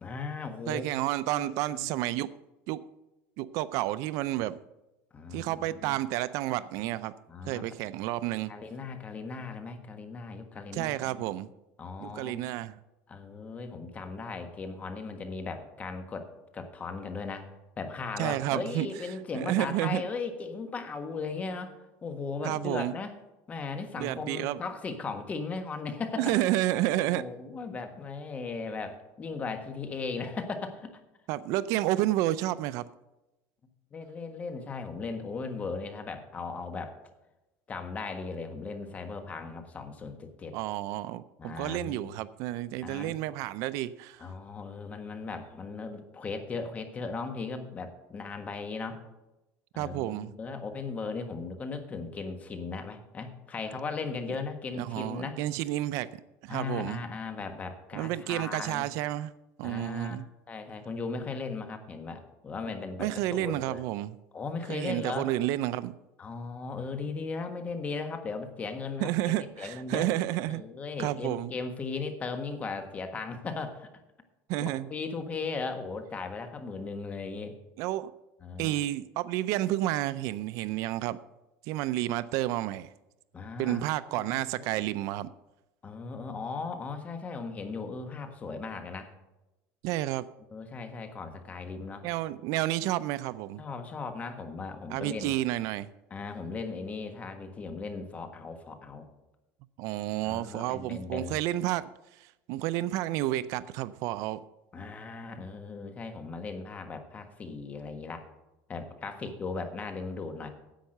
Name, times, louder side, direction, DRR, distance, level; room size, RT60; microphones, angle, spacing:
voice 1, 0.0-0.9 1.3-1.9 5.1-6.0 7.3-7.7 8.5-11.2 11.8-12.5 13.1-17.5 17.8-21.7 22.0-23.1 23.5-26.3 26.9-30.9 33.9-36.9 37.7-40.6 41.4-42.2 42.8-43.2 44.2-49.0 49.7-55.4 56.5-58.9 59.6-60.2 60.5-63.8 64.3-65.3 66.2-70.1 70.5-73.9 74.9-77.6 78.4-78.7 83.3-83.8 84.1-84.9 85.8-89.1 90.5-92.1 93.6-95.3 96.1-99.1 100.2-101.4 104.7-108.2 108.7-110.5, left 4 dB, 25° left, 7 dB, 1.4 m, -37 dB
voice 2, 0.7-2.3 2.7-2.8 3.4-4.6 5.3-7.1 7.5-8.5 10.7-11.5 12.0-12.8 18.2-18.9 19.3-20.0 22.4-22.9 24.0-24.6 26.2-27.2 31.3-32.9 40.5-44.3 49.8-50.3 54.8-56.1 56.4-57.0 57.9-59.3 59.6-60.2 63.0-64.1 64.7-66.0 69.0-70.6 71.0-71.5 74.5-74.9 77.8-78.1 78.6-81.2 81.7-82.9 83.6-85.3 89.8-90.3 92.0-93.6 94.9-95.9 99.8-101.9 102.2-104.4, right 15 dB, 65° right, 16 dB, 0.5 m, -30 dB
10.0 x 8.2 x 6.5 m, 0.99 s
cardioid pair, 135°, 6 cm